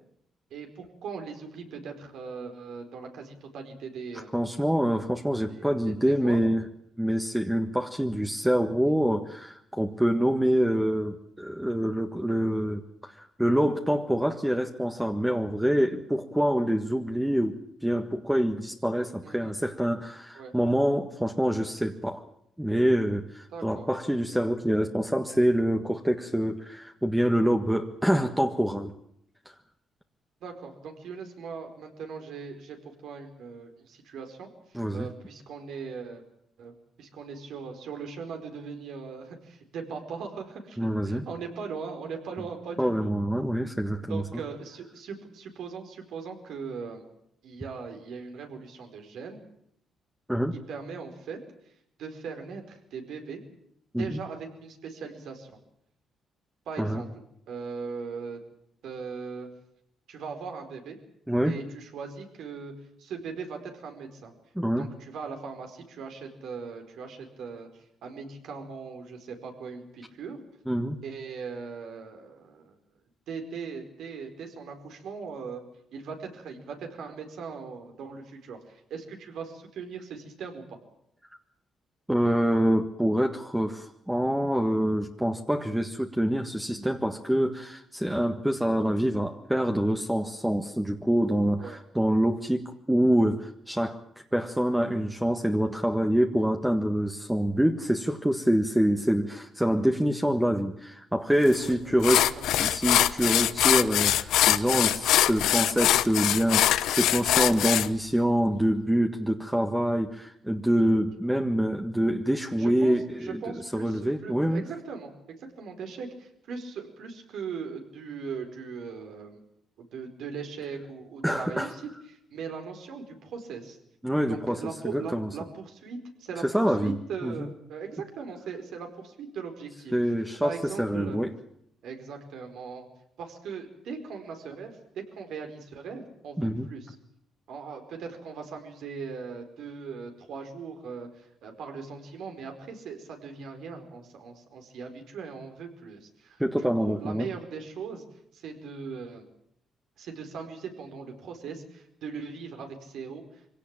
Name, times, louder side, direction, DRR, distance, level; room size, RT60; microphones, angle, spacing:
voice 1, 0.5-4.3 5.6-6.4 19.2-19.5 20.3-20.5 23.5-23.9 30.4-36.2 36.6-43.1 44.1-47.0 47.4-49.4 50.7-51.4 52.0-53.4 54.0-55.5 56.7-58.4 58.8-59.5 60.1-61.0 61.4-62.7 63.0-64.3 64.8-70.4 71.0-72.8 73.3-75.6 75.9-80.8 91.6-91.8 101.6-101.8 102.1-102.6 112.6-119.4 119.8-121.8 122.1-123.8 124.3-129.9 130.4-131.2 131.8-132.9 133.2-136.9 137.5-148.0 148.3-149.2 150.0-153.2, right 5 dB, 75° right, 4 dB, 4.8 m, -39 dB
voice 2, 4.3-6.6 7.0-22.2 22.6-28.9 34.7-35.1 40.8-41.3 42.8-44.4 50.3-50.5 53.9-54.2 56.8-57.0 61.3-61.5 64.5-64.9 70.7-71.0 82.1-92.6 92.9-94.0 94.3-102.2 102.6-113.4 113.7-114.6 121.2-121.7 124.0-124.6 124.9-125.3 126.4-127.0 127.2-127.5 129.9-131.3 136.4-136.7 146.4-147.3, equal, 5° right, 3 dB, 1.7 m, -26 dB
sound 1, 101.5-101.6 102.0-107.9, left 12 dB, 85° left, 0.9 m, -23 dB
23.5 x 17.0 x 9.0 m, 0.73 s
cardioid pair, 90°, 0 cm